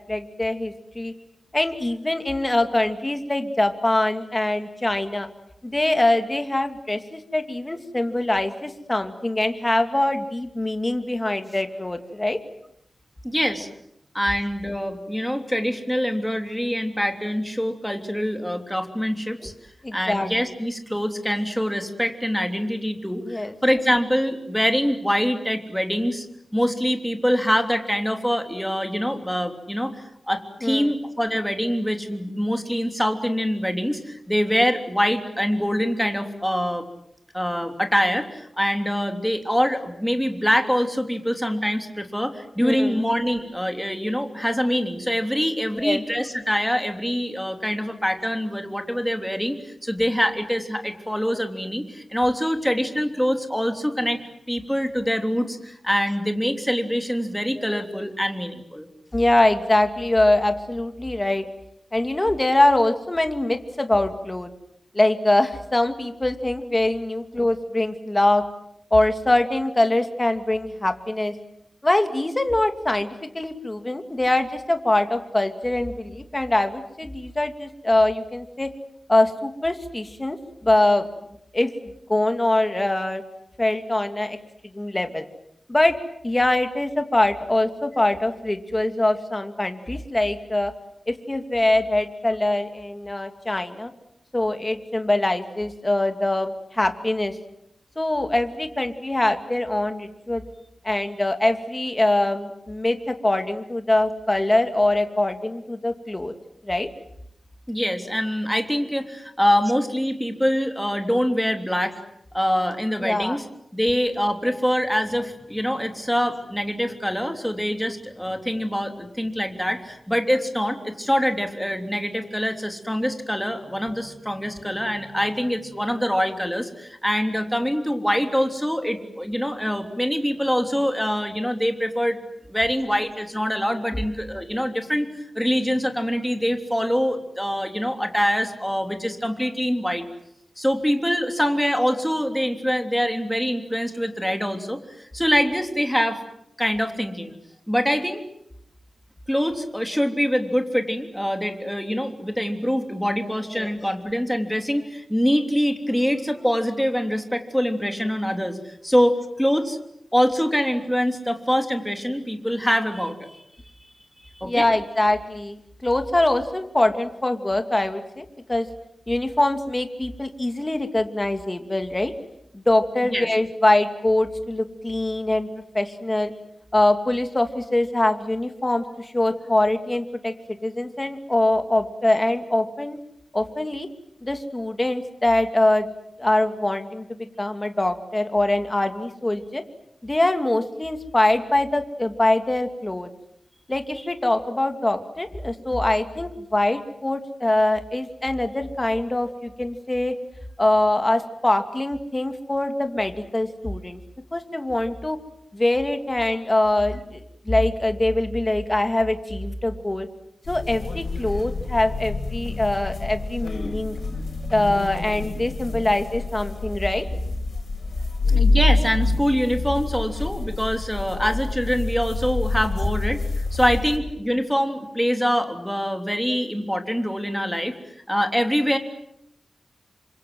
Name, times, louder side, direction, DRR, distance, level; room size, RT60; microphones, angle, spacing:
voice 1, 0.1-1.1 1.5-5.3 5.6-12.4 19.4-19.5 19.8-20.3 23.2-23.5 30.6-30.9 42.6-43.0 45.7-46.0 57.7-57.8 59.1-61.5 61.9-64.5 64.9-68.4 68.9-71.3 71.8-78.7 79.1-80.4 80.6-81.1 81.5-81.7 82.1-83.2 83.6-84.4 84.7-85.2 85.7-85.9 86.2-90.7 91.1-93.9 94.3-97.4 98.0-100.4 100.8-106.3 106.6-106.9 113.0-113.4 133.9-134.0 153.6-153.7 164.4-168.7 169.1-172.1 172.5-175.5 175.7-176.3 176.7-180.3 180.6-183.0 183.3-183.9 184.2-185.9 186.2-189.6 190.0-193.1 193.7-200.1 200.6-204.0 204.3-205.2 205.5-210.1 210.5-214.0 214.5-217.1, left 1 dB, 20° left, 7 dB, 2.5 m, -23 dB
voice 2, 13.2-13.7 14.1-19.5 19.9-26.2 26.5-36.8 37.3-49.5 49.8-54.2 54.5-58.9 107.7-111.9 112.3-113.5 113.7-132.2 132.5-135.1 135.3-140.0 140.6-146.2 146.6-147.3 147.7-148.2 149.3-159.8 160.1-163.4 164.2-164.7 173.0-173.3 218.3-227.8 228.1-228.8, equal, ahead, 5 dB, 3.2 m, -24 dB
sound 1, 210.4-224.0, left 3 dB, 75° left, 6.3 m, -27 dB
29.0 x 25.5 x 7.8 m, 0.76 s
wide cardioid pair, 120°, 0 cm